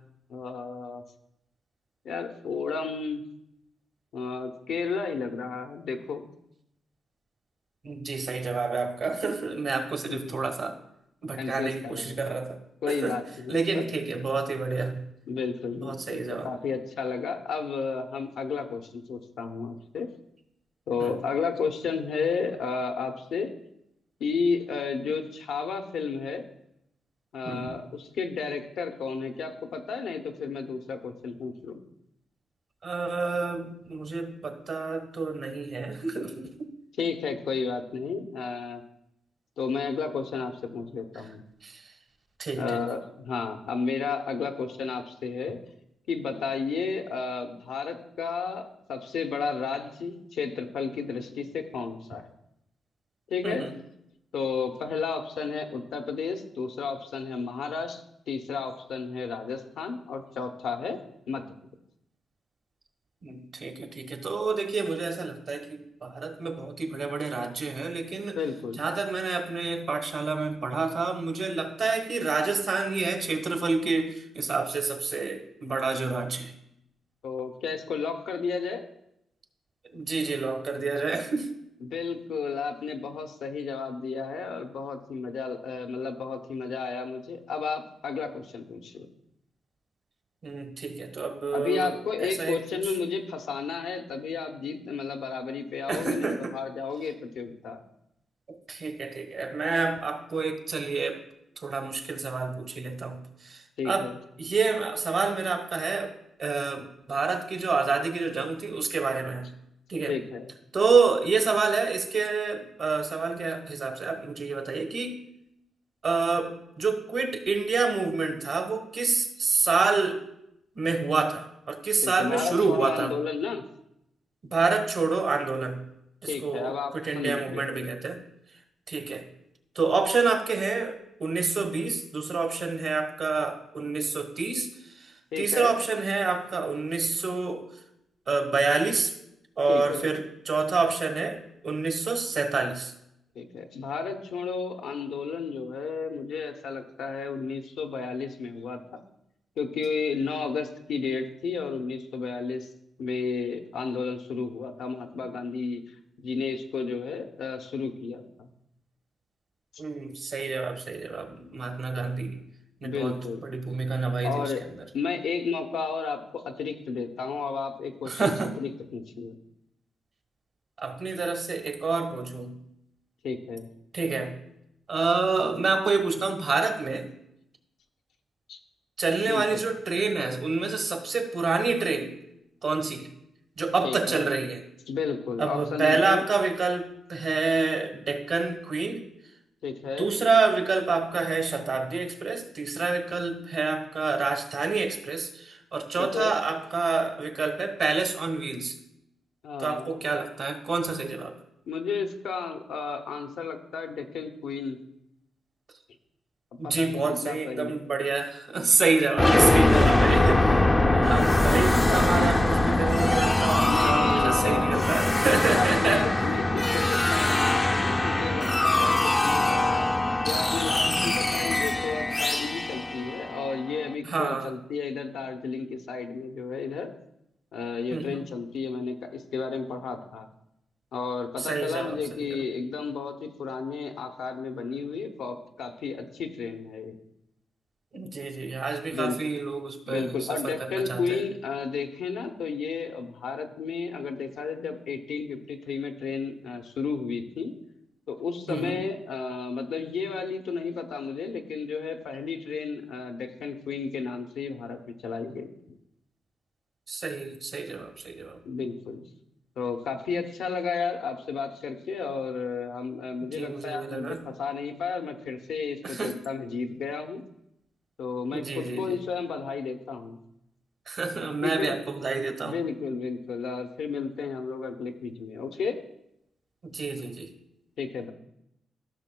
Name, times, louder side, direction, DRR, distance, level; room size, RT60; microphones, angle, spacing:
voice 1, 0.3-1.0 2.0-3.2 4.1-6.2 10.1-10.3 11.4-12.2 12.8-13.8 15.3-20.1 20.9-23.5 24.2-26.4 27.3-31.8 37.0-38.8 39.6-41.4 42.6-45.6 46.1-52.3 53.3-53.6 54.3-61.0 61.3-61.5 68.3-68.8 77.2-78.8 81.8-89.1 91.5-97.8 103.8-104.2 110.1-110.5 122.0-123.6 126.3-127.7 135.3-135.7 139.7-140.1 143.3-149.0 149.6-152.7 153.0-155.8 156.2-158.5 162.8-163.4 164.2-164.7 164.9-169.4 173.2-173.7 178.5-178.6 179.3-179.6 183.8-184.3 184.9-186.2 189.6-190.1 195.9-196.3 199.4-200.0 201.7-204.8 206.6-207.9 209.7-210.3 211.2-211.6 211.9-212.3 213.6-214.8 215.3-219.9 220.2-226.9 227.5-230.3 230.9-237.0 238.9-239.2 239.9-247.5 248.1-255.5 258.4-259.0 259.6-267.2 268.0-270.2 271.4-271.8 272.4-275.8 277.8-278.1, left 5 dB, 85° left, 5 dB, 0.8 m, -32 dB
voice 2, 7.8-10.8 11.2-12.6 12.9-13.2 13.5-15.1 15.8-16.5 21.0-21.2 27.4-27.8 32.8-36.7 41.6-41.8 42.4-42.8 53.4-53.7 63.2-68.4 68.8-76.5 79.9-81.5 90.4-92.6 95.9-96.5 98.7-101.2 101.6-104.1 104.4-106.1 106.4-109.5 109.9-110.1 110.7-115.2 116.0-120.2 120.7-123.1 124.5-125.8 126.2-128.2 128.9-129.3 129.7-134.7 135.0-137.6 138.3-139.1 139.6-142.9 159.8-162.4 162.8-164.5 168.0-168.5 170.8-172.6 173.9-174.4 174.9-177.1 179.0-182.1 182.6-183.1 183.6-184.6 185.4-189.0 190.0-198.7 199.6-201.4 206.6-210.6 210.9-216.1 220.9-221.2 224.0-224.5 227.9-228.3 231.4-232.4 237.9-240.1 240.4-241.2 248.5-248.8 256.9-258.4 263.4-264.3 265.8-266.2 268.3-269.0 270.9-272.6 276.6-277.3, right 4 dB, 50° right, 5 dB, 1.2 m, -28 dB
sound 1, 209.2-223.9, left 2 dB, 20° left, 0.5 m, -23 dB
14.5 x 6.3 x 2.2 m, 0.79 s
cardioid pair, 120°, 0 cm